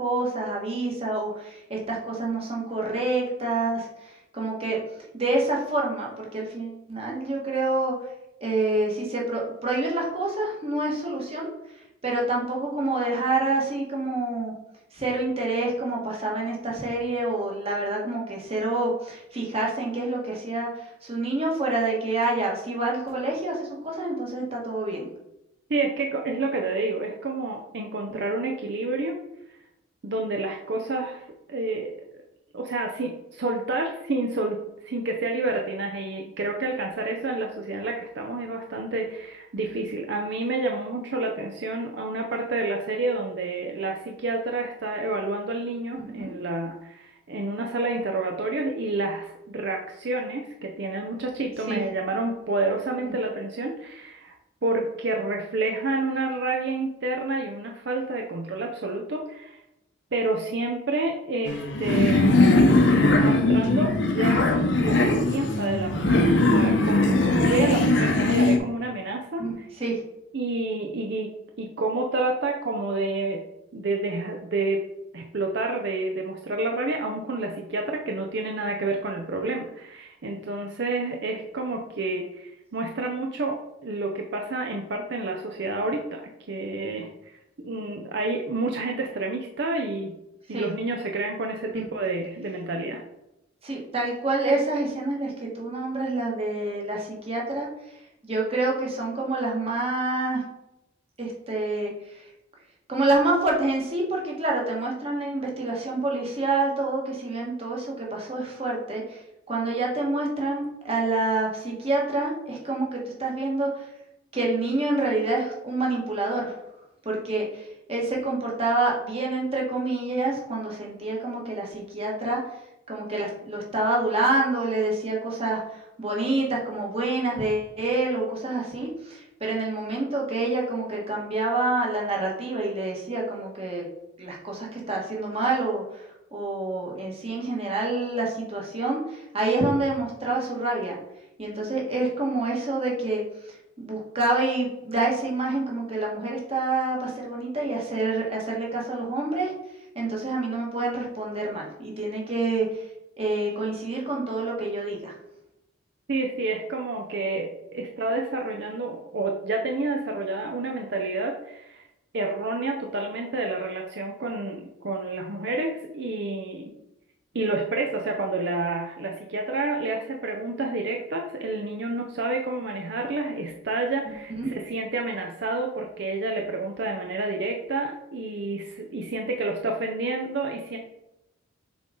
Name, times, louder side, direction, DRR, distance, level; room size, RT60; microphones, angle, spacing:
voice 1, 0.0-4.8 5.1-7.9 8.4-11.5 12.0-14.5 14.9-25.1 28.1-28.2 46.2-46.3 51.7-51.8 53.0-53.1 69.4-70.0 90.5-90.7 91.7-91.8 93.6-97.7 98.2-100.4 101.2-102.3 102.9-109.2 109.5-113.8 114.3-116.6 117.0-122.4 122.9-133.8 134.2-136.0 136.3-141.0 141.4-143.2 143.8-149.5 149.9-152.8 153.2-155.1 174.4-174.5, right 2 dB, 30° right, -1 dB, 1.4 m, -27 dB
voice 2, 25.7-29.2 30.0-31.9 32.5-34.6 34.8-54.3 54.6-59.6 60.1-62.3 63.0-64.5 64.8-69.7 70.3-71.3 71.6-73.4 73.7-74.8 75.1-86.2 86.5-90.1 90.5-93.0 156.1-161.8 162.1-166.7 167.3-180.8, right 2 dB, 60° right, 2 dB, 0.6 m, -29 dB
sound 1, 61.5-68.6, left 2 dB, 65° left, 0.8 m, -20 dB
6.9 x 3.8 x 3.7 m, 0.88 s
head